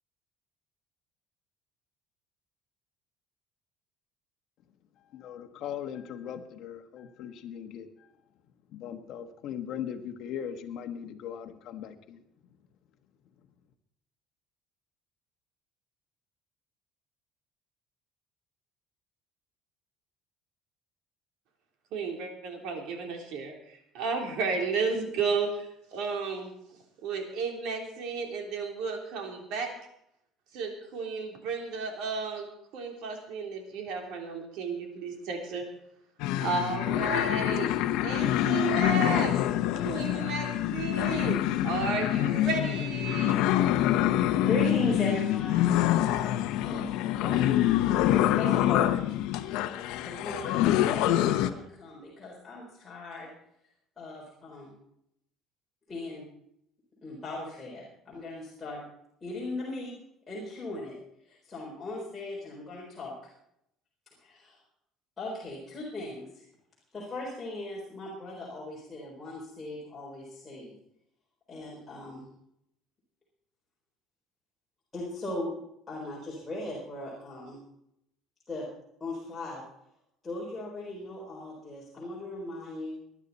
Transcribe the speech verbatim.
No, the call interrupted her. Hopefully she didn't get bumped off. Queen Brenda, if you can hear us, you might need to go out and come back in. Queen Brenda probably giving her share. All right, let's go um with Aunt Maxine, and then we'll come back to Queen Brenda. Uh, Queen Faustine, if you have her number, can you please text her? All right, Queen Maxine, are you ready? Greetings, everyone. Because I'm tired of um being bottle fed. I'm gonna start eating the meat and chewing it. So I'm on stage and I'm gonna talk. Okay, two things. The first thing is my brother always said, "Once saved, always saved," and um and so and I just read where um the on five. Though you already know all this, I'm going to remind you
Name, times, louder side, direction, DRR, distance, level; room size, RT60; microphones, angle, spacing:
voice 1, 5.0-8.1 8.7-12.2, left 9 dB, 60° left, 7 dB, 1.3 m, -39 dB
voice 2, 21.9-26.5 27.0-29.7 30.5-35.6 36.4-37.7 38.0-39.3 39.8-43.4, right 4 dB, 70° right, 2 dB, 3.4 m, -33 dB
sound 1, 36.2-51.5, left 13 dB, 80° left, 0.8 m, -26 dB
voice 3, 43.9-45.7 46.5-47.6 48.1-49.0 50.0-53.3 54.0-54.7 55.9-56.2 57.0-58.8 59.2-59.9 60.3-60.9 61.3-63.1 64.2-64.6 65.2-66.4 66.9-70.7 71.5-72.3 74.9-75.6 75.9-77.6 78.5-78.7 79.0-79.6 80.2-83.0, left 2 dB, 15° left, -6 dB, 4.1 m, -38 dB
19.5 x 11.5 x 4.1 m, 0.77 s
cardioid pair, 145°, 0 cm